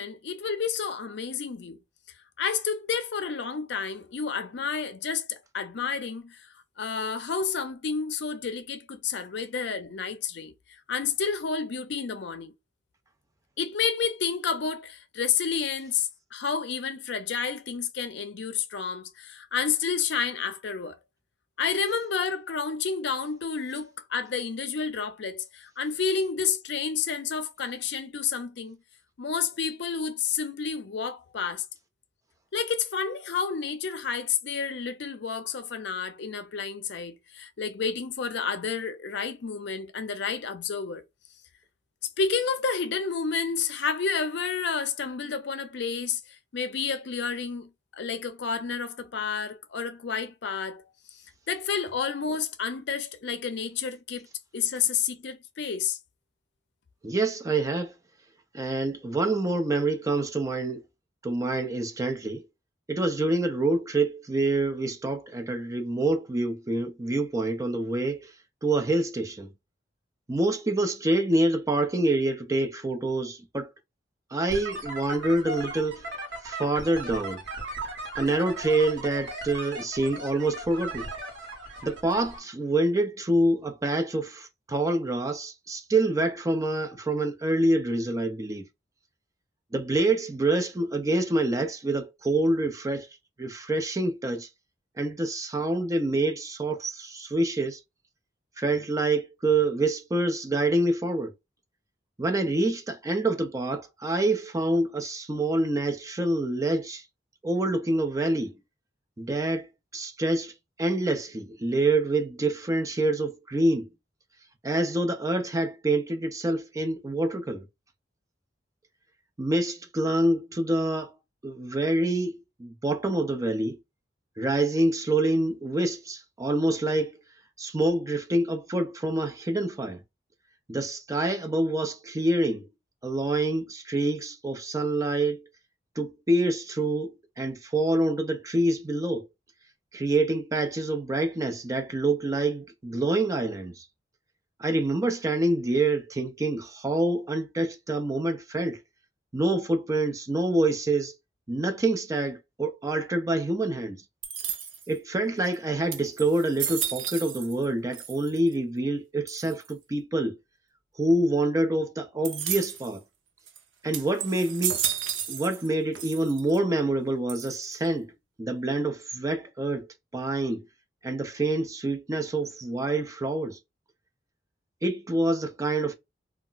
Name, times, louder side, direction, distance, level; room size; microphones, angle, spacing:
voice 1, 0.0-1.8 2.4-6.4 6.8-10.5 10.9-12.5 13.6-21.0 21.6-28.8 29.2-31.6 32.5-41.0 42.0-46.2 46.5-50.8 51.5-54.3 54.5-56.0, left 6 dB, 65° left, 0.5 m, -30 dB
voice 2, 57.0-58.0 58.5-60.8 61.2-62.5 62.9-68.3 68.6-69.5 70.3-73.7 74.3-76.1 76.4-77.4 78.1-81.1 81.8-88.7 89.7-93.1 93.4-94.5 95.0-97.8 98.6-101.3 102.2-107.0 107.4-108.5 109.2-110.5 110.8-113.9 114.6-117.6 119.4-121.1 121.4-123.8 124.4-127.2 127.6-130.0 130.7-132.6 133.0-135.4 136.0-139.3 139.9-143.8 144.6-148.8 149.3-151.1 151.5-154.0 154.9-160.3 161.0-163.0 163.8-164.8 165.3-168.1 168.4-169.9 170.1-170.6 171.0-173.6 174.8-176.0, right 2 dB, 20° right, 0.4 m, -26 dB
sound 1, 74.5-82.4, right 2 dB, 70° right, 1.1 m, -37 dB
sound 2, 154.2-155.0 155.5-155.6 155.9-157.7 157.9-158.5 159.3-159.7 162.2-162.9 163.5-163.6 163.9-165.7 165.9-166.6 167.3-167.9, right 9 dB, 90° right, 0.6 m, -32 dB
2.3 x 2.1 x 3.8 m
head